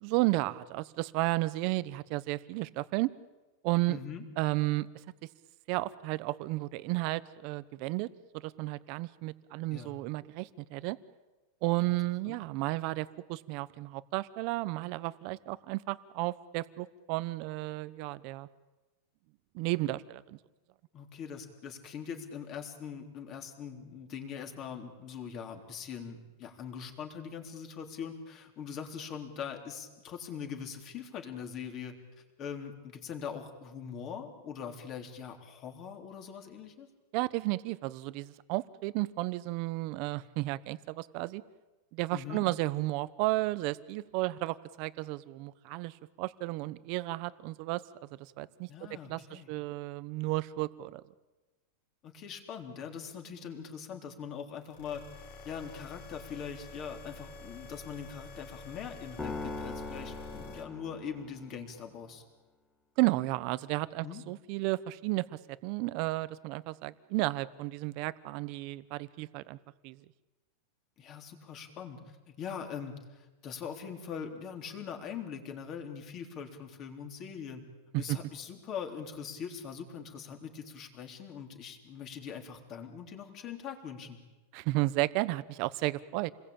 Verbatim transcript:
So in der Art. Also, das war ja 'ne Serie, die hat ja sehr viele Staffeln und, Mhm. ähm, es hat sich sehr oft halt auch irgendwo der Inhalt, äh, gewendet, sodass man halt gar nicht mit allem so Ja. immer gerechnet hätte. Und Interessant. ja, mal war der Fokus mehr auf dem Hauptdarsteller, mal aber vielleicht auch einfach auf der Flucht von, äh, ja, der Nebendarstellerin sozusagen. Okay, das das klingt jetzt im ersten im ersten Ding ja erst mal so, ja, bisschen, ja, angespannter, die ganze Situation. Und du sagtest schon, da ist trotzdem 'ne gewisse Vielfalt in der Serie. Ähm, gibt's denn da auch Humor oder vielleicht, ja, Horror oder so was Ähnliches? Ja, definitiv. Also, so dieses Auftreten von diesem, äh, ja, Gangsterboss quasi, der war schon Mhm. immer sehr humorvoll, sehr stilvoll, hat aber auch gezeigt, dass er so moralische Vorstellungen und Ehre hat und so was. Also, das war jetzt nicht so der Ja, okay. klassische nur Schurke oder so. Okay, spannend. Ja, das ist natürlich dann interessant, dass man auch einfach mal, ja, 'n Charakter vielleicht, ja, einfach dass man dem Charakter einfach mehr Inhalt gibt als vielleicht, ja, nur eben diesen Gangsterboss. Genau, ja. Also, der hat einfach so Mhm. viele verschiedene Facetten, äh, dass man einfach sagt, innerhalb von diesem Werk waren die war die Vielfalt einfach riesig. Ja, super spannend. Ja, ähm, das war auf jeden Fall, ja, 'n schöner Einblick generell in die Vielfalt von Filmen und Serien. Es hat mich super interessiert. Es war super interessant, mit dir zu sprechen und ich möchte dir einfach danken und dir noch 'n schönen Tag wünschen. Sehr gerne, hat mich auch sehr gefreut.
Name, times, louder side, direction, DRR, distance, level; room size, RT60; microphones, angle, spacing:
voice 1, 0.0-3.1 3.6-4.0 4.4-4.9 5.7-8.1 8.3-11.0 11.6-18.5 19.5-20.4 37.1-41.4 41.9-47.8 48.1-48.7 49.1-51.0 63.0-65.2 65.6-69.6 69.8-70.0 77.9-78.2 84.5-86.3, right 20 dB, 45° right, 16 dB, 1.0 m, -33 dB
voice 2, 3.9-4.2 9.7-9.9 12.3-12.4 20.9-32.0 32.4-36.9 42.1-42.5 48.7-49.5 52.0-55.0 55.4-62.2 64.0-64.2 71.0-77.6 77.9-84.2, left 7 dB, 30° left, 4 dB, 3.5 m, -42 dB
sound 1, 54.6-60.6, left 3 dB, 55° left, 4.2 m, -48 dB
sound 2, 59.2-61.6, left 3 dB, 15° left, 2.9 m, -40 dB
28.5 x 21.0 x 8.8 m, 1.2 s
supercardioid pair, 165°, 0 cm